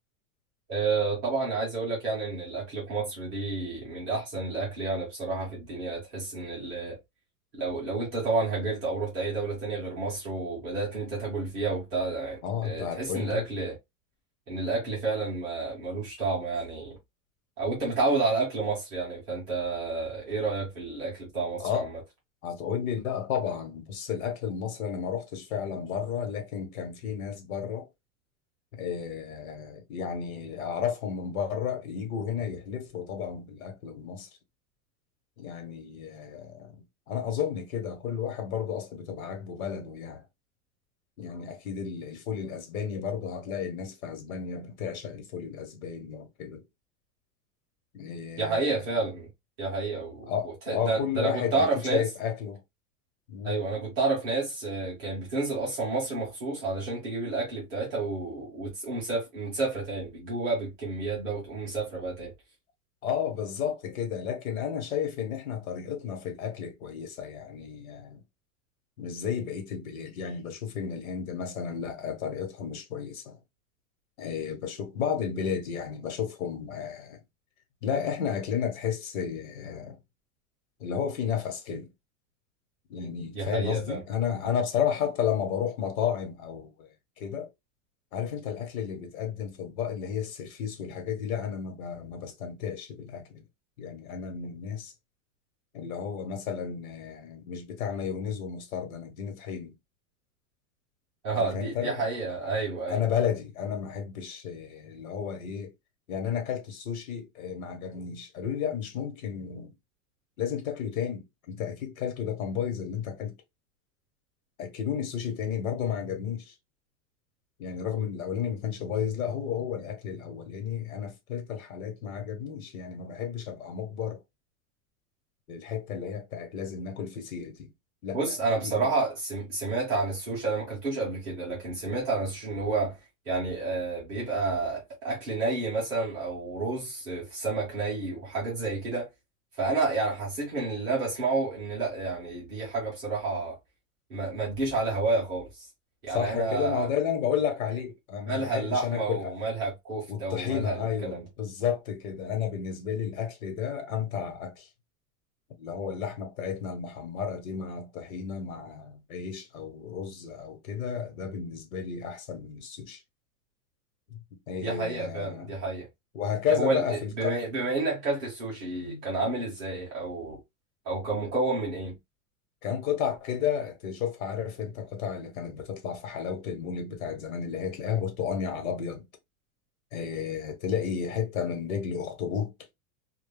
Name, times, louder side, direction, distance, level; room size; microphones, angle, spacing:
voice 1, 0.7-7.0 7.5-13.7 14.5-16.9 17.6-21.9 48.4-49.3 49.6-52.1 53.4-62.3 83.3-84.0 101.2-103.0 128.1-133.0 133.3-139.1 139.6-143.6 144.1-145.5 146.0-146.9 148.3-151.2 164.6-165.9 166.5-170.4 170.8-172.0, right 3 dB, 10° right, 0.4 m, -30 dB
voice 2, 12.4-13.5 21.6-21.9 22.4-27.9 28.7-34.3 35.4-36.7 37.1-40.2 41.2-46.6 47.9-48.8 50.3-52.6 53.3-53.6 63.0-68.2 69.0-73.4 74.2-77.2 77.8-80.0 80.8-81.9 82.9-86.9 87.2-87.5 88.1-93.4 93.8-94.9 95.7-99.7 101.3-102.1 102.4-102.5 102.9-105.7 106.1-109.7 110.4-113.3 114.6-116.5 117.6-124.2 125.5-127.7 128.0-128.2 128.6-128.9 146.1-149.3 150.1-154.7 155.6-163.0 164.1-165.5 166.1-167.4 172.6-179.1 179.9-182.5, left 8 dB, 80° left, 1.0 m, -32 dB
2.2 x 2.1 x 3.1 m
supercardioid pair, 175°, 42 cm